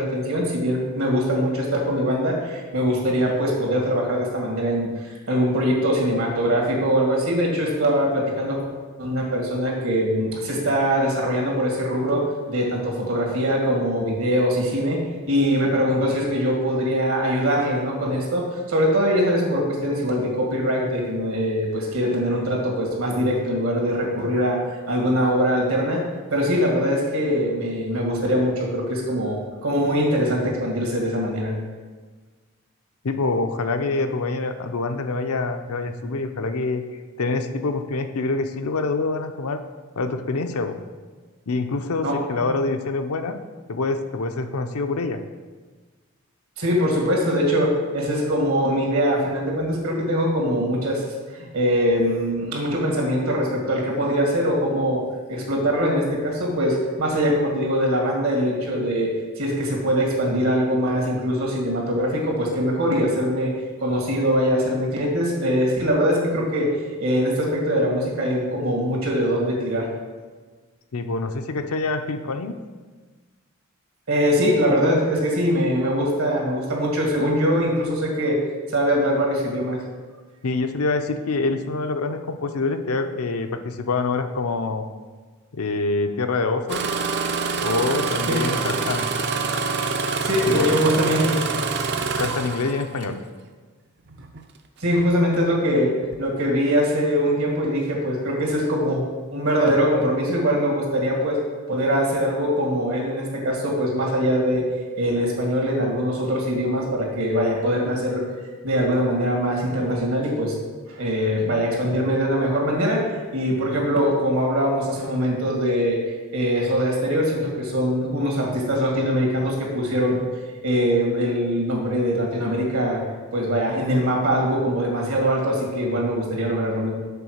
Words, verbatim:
atención, si bien me gusta mucho estar con mi banda, me gustaría, pues, poder trabajar de esta manera en algún proyecto cinematográfico o algo así. De hecho, estaba platicando con una persona que, mm, se está desarrollando por ese rubro de tanto fotografía como videos y cine, y me preguntó si es que yo podría ayudarle, ¿no?, con esto. Sobre todo, ya sabes, por cuestiones igual de copyright, de que, eh, pues, quiere tener un trato, pues, más directo en lugar de recurrir a alguna obra alterna. Pero sí, la verdad es que me me gustaría mucho, creo que es como como muy interesante expandirse de esa manera. Sí, pues, ojalá que a tu banda, a tu banda le vaya, le vaya súper y ojalá que tener ese tipo de oportunidades que yo creo que sin lugar a dudas van a tomar para tu experiencia, po. Y incluso si es que No. la obra audiovisual es buena, te puedes, te puedes ser conocido por ella. Sí, por supuesto. De hecho, esa es como mi idea. A final de cuentas, creo que tengo como muchas, eh, mucho pensamiento respecto al que podría hacer o cómo explotarlo en este caso, pues más allá, como te digo, de la banda, el hecho de si es que se puede expandir algo más, incluso cinematográfico, pues qué mejor y hacerme conocido y hacerme clientes. Eh, sí, la verdad es que creo que eh, en este aspecto de la música hay como mucho de dónde tirar. Sí, pues no sé si cachai a Phil Collins. Eh, sí, la verdad es que sí, me, me gusta, me gusta mucho, según yo, incluso sé que sabe hablar varios idiomas. Y yo se te iba a decir que él es uno de los grandes compositores que ha eh, participado en obras como eh, Tierra de Osos o también Sí, Tarzán. sí, yo justamente, Tarzán en inglés y en español. sí, justamente es lo que, lo que vi hace un tiempo y dije, pues creo que ese es como un verdadero compromiso. Igual me gustaría pues poder hacer algo como él en este caso, pues más allá de el español en algunos otros idiomas para que vaya a poder hacer de alguna manera más internacional y pues eh, vaya a expandirme de la mejor manera. Y por ejemplo, como hablábamos hace un momento de eh, Soda Stereo, siento que son unos artistas latinoamericanos que pusieron eh, el nombre de Latinoamérica, pues vaya, en el mapa algo como demasiado alto, así que igual me gustaría lograrlo.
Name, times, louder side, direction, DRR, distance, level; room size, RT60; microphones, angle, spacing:
voice 1, 0.0-8.6 9.0-15.0 15.3-24.6 24.9-26.0 26.3-31.5 42.0-42.2 46.6-51.0 51.4-55.0 55.3-63.5 63.8-66.7 67.0-69.9 74.1-78.4 78.7-79.8 88.3-88.4 90.2-91.3 94.8-99.0 99.3-101.4 101.7-104.6 105.0-108.2 108.6-110.5 111.0-116.0 116.3-120.2 120.6-123.0 123.3-126.9, equal, 75° right, -1 dB, 2.0 m, -22 dB
voice 2, 33.0-36.8 37.2-39.6 40.0-40.8 41.5-43.4 43.7-45.2 70.9-72.6 80.4-84.9 85.5-86.8 87.6-89.1 90.5-90.9 92.2-93.2, left 3 dB, 80° left, 7 dB, 0.6 m, -25 dB
Engine starting, 86.7-93.1 94.1-94.4 95.0-95.4 96.0-96.2, right 4 dB, 50° right, 0.5 m, -26 dB
6.8 x 4.2 x 6.4 m, 1.4 s
head